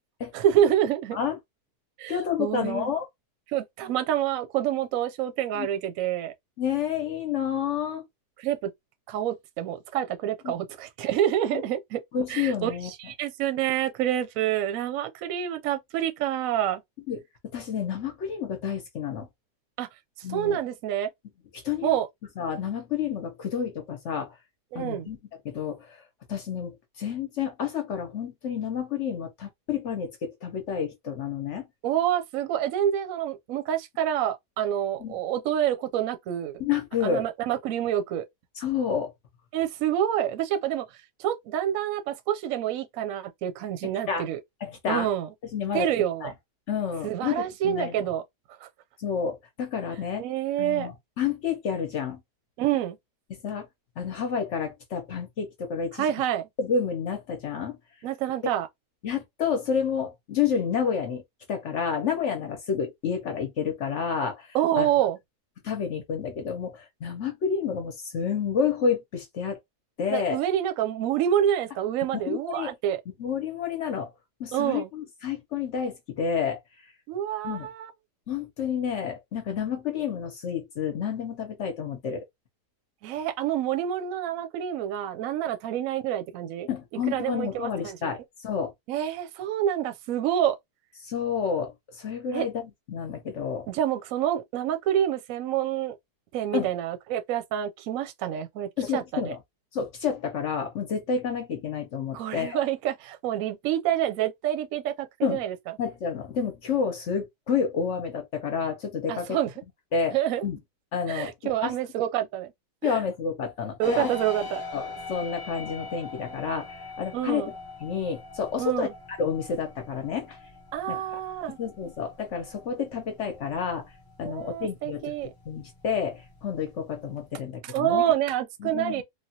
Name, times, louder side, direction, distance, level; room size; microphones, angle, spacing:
voice 1, 0.3-1.2 2.0-2.9 3.5-6.3 8.4-8.7 9.1-12.0 12.3-16.8 19.8-19.9 20.3-21.1 21.8-22.1 24.7-25.1 31.8-36.6 37.0-38.3 39.5-40.8 41.2-44.4 44.9-45.3 45.7-46.3 47.0-48.2 48.6-48.7 50.2-50.9 52.6-53.0 56.0-56.4 58.0-58.7 64.5-65.2 70.1-73.0 74.5-74.9 77.1-77.9 83.0-86.7 87.1-88.1 88.9-90.6 92.3-92.5 93.7-96.0 96.3-99.3 102.1-105.6 109.1-109.5 110.1-110.4 111.1-112.5 112.8-113.0 113.8-114.6 117.1-117.5 118.6-118.9 120.7-121.6 124.2-125.3 127.6-129.0, right 11 dB, 65° right, 0.9 m, -27 dB
voice 2, 2.1-3.0 5.5-5.7 6.6-8.1 10.4-10.5 11.5-11.6 12.1-12.9 17.1-17.2 17.5-19.3 20.2-20.6 21.5-22.0 22.4-24.3 24.7-25.2 25.4-26.0 26.3-31.7 35.0-35.2 36.6-37.3 38.6-39.1 43.8-44.2 44.6-45.1 45.5-45.9 46.2-46.3 46.7-47.9 49.0-50.2 50.6-52.2 53.3-53.7 54.0-56.1 56.6-57.8 59.0-61.2 61.5-64.9 65.6-69.6 70.0-70.4 72.1-72.7 73.2-74.1 74.4-76.6 77.4-77.7 78.3-82.2 86.7-88.7 91.0-93.7 96.5-96.7 98.8-99.4 99.7-102.6 105.2-105.4 105.8-109.4 109.9-110.2 110.4-110.6 110.9-111.7 112.8-114.1 114.7-117.5 117.8-120.4 120.9-121.0 121.6-123.9 124.2-125.1 125.5-128.0 128.6-129.0, left 7 dB, 60° left, 0.8 m, -29 dB
sound 1, 113.8-127.4, left 3 dB, 25° left, 0.4 m, -43 dB
3.2 x 2.3 x 2.8 m
omnidirectional pair, 1.8 m